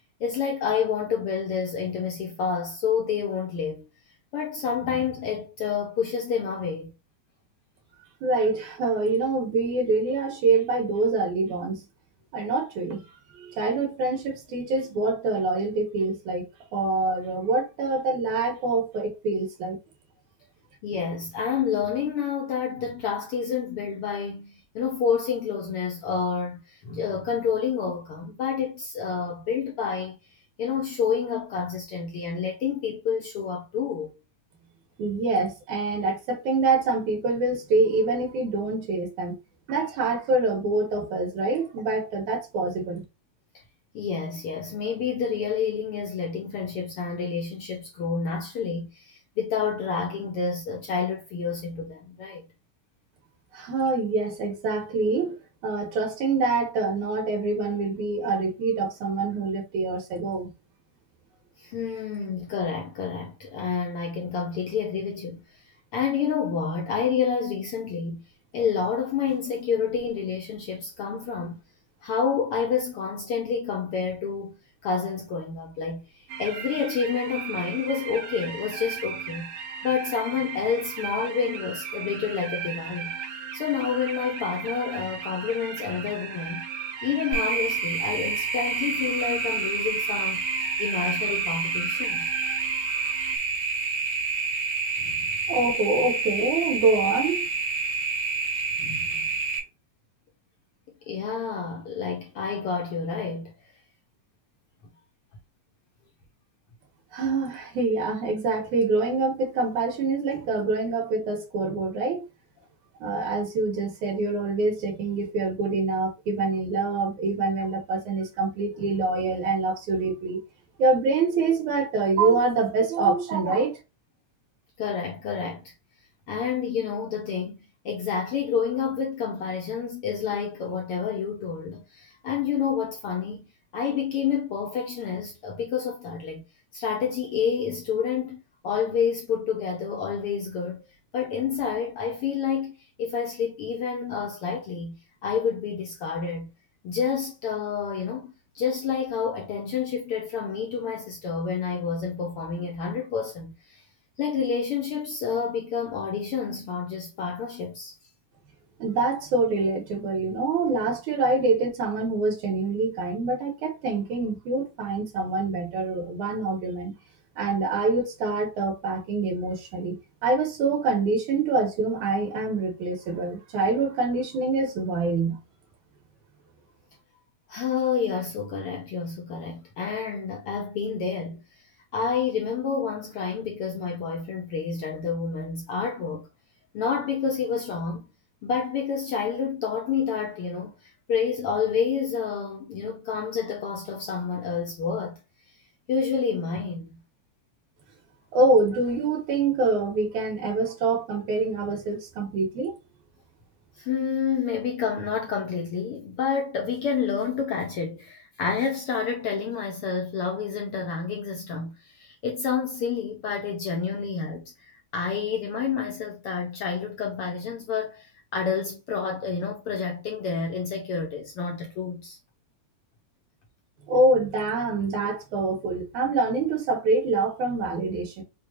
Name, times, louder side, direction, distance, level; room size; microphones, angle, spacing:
voice 1, 0.2-3.9 4.3-6.9 20.8-30.2 30.6-34.1 43.9-52.5 61.6-65.4 65.9-68.2 68.5-71.6 72.0-74.6 74.8-76.0 76.4-79.5 79.8-83.1 83.5-86.6 87.0-92.3 95.0-95.3 98.8-99.1 101.1-103.5 124.8-125.7 126.3-133.4 133.7-136.4 136.7-140.8 141.1-142.7 143.0-145.0 145.2-146.5 146.8-153.8 154.2-157.9 177.5-181.4 181.9-186.3 186.7-188.1 188.4-195.2 195.9-197.0 203.8-222.2, left 6 dB, 65° left, 1.4 m, -29 dB
voice 2, 8.2-11.8 12.3-13.0 13.3-16.5 16.7-19.8 35.0-39.4 39.7-43.0 53.5-60.5 95.5-97.4 107.1-112.2 113.0-120.4 120.8-123.8 158.8-166.9 167.4-175.4 198.3-202.8 223.9-228.2, right 3 dB, 80° right, 3.0 m, -25 dB
sound 1, 76.3-93.4, right 8 dB, 60° right, 1.8 m, -36 dB
sound 2, 87.3-99.6, right 4 dB, 45° right, 1.5 m, -28 dB
6.2 x 2.8 x 2.7 m
omnidirectional pair, 3.4 m